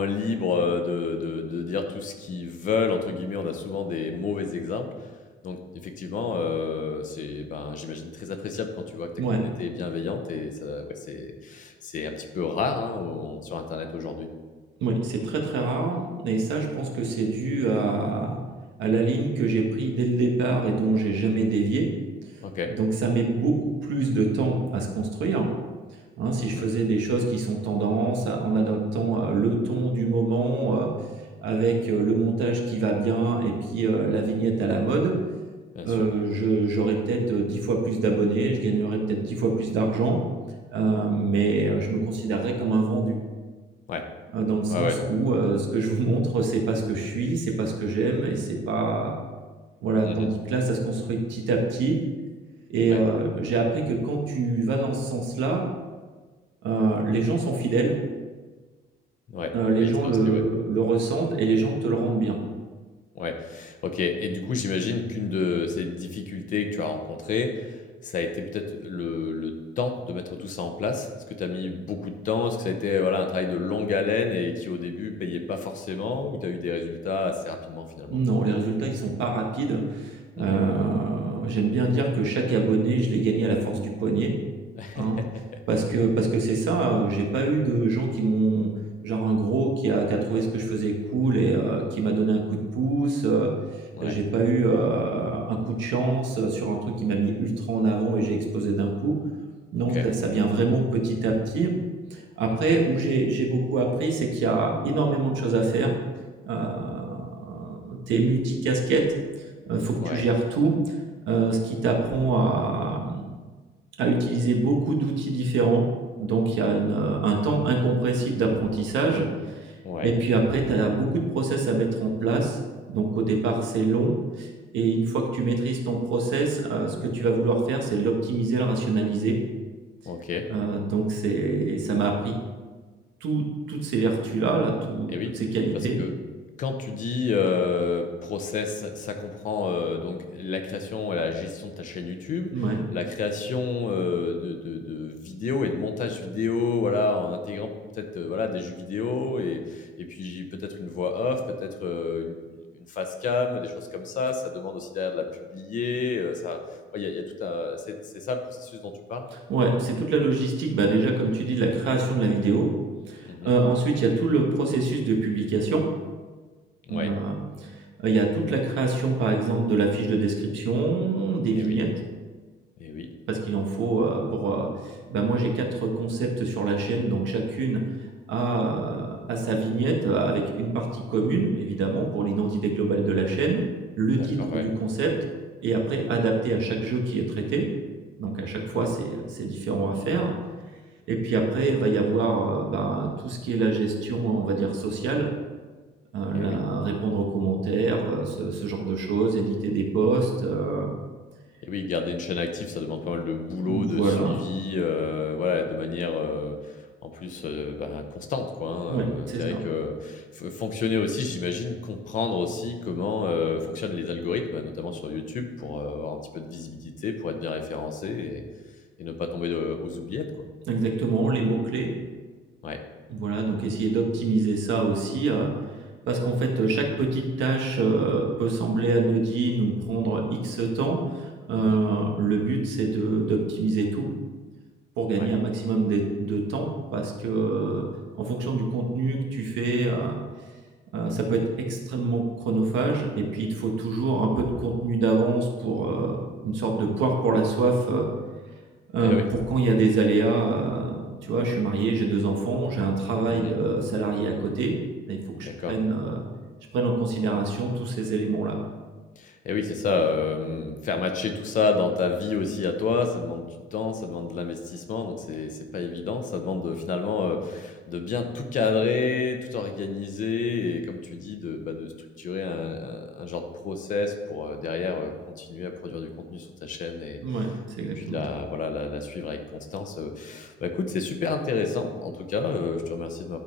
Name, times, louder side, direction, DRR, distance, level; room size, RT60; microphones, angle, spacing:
voice 1, 0.0-5.1 5.4-14.3 22.4-22.7 26.3-26.7 35.7-36.1 43.9-44.1 44.7-45.1 50.0-50.3 52.9-53.0 59.3-60.4 63.1-78.2 80.4-80.6 84.8-85.3 94.0-94.1 99.9-100.1 102.5-102.8 110.0-110.2 119.8-120.1 130.0-130.5 135.1-135.4 135.7-136.1 136.6-142.6 142.9-152.4 152.7-155.2 155.5-156.6 156.9-159.3 163.3-163.5 166.9-167.1 171.5-171.8 172.8-173.1 184.1-184.7 188.7-188.9 196.3-196.6 201.6-218.4 219.0-220.3 222.6-222.8 231.6-231.8 235.2-235.3 249.0-249.2 253.3-253.5 255.4-255.8 259.2-271.9 272.2-277.2 277.9-283.4, left 4 dB, 45° left, 6 dB, 0.8 m, -29 dB
voice 2, 14.8-18.4 18.8-21.9 22.7-25.5 26.2-30.9 31.4-35.1 35.8-40.2 40.7-43.2 44.3-49.1 49.8-52.0 52.7-55.7 56.6-57.9 59.5-62.4 78.1-84.3 84.9-85.2 85.7-88.7 89.0-99.2 99.7-101.8 102.1-105.9 106.4-109.0 109.7-110.9 111.3-113.2 114.0-115.9 116.2-119.7 120.0-122.6 122.9-129.4 130.5-132.4 133.2-136.0 142.5-142.8 159.5-162.7 163.1-165.9 166.9-167.7 168.0-171.9 173.3-177.8 178.3-183.6 183.9-185.1 185.6-187.7 188.2-190.3 191.1-195.3 196.1-200.9 203.7-204.3 208.9-209.6 220.7-221.9 223.1-225.5 226.1-234.1 235.0-237.9 238.2-240.1 240.9-248.1 248.9-249.2 249.5-254.7 255.1-256.2 256.7-258.6 277.2-277.5 277.8-278.2, right 3 dB, 85° right, 2 dB, 1.5 m, -25 dB
11.5 x 4.3 x 4.1 m, 1.4 s
cardioid pair, 175°, 19 cm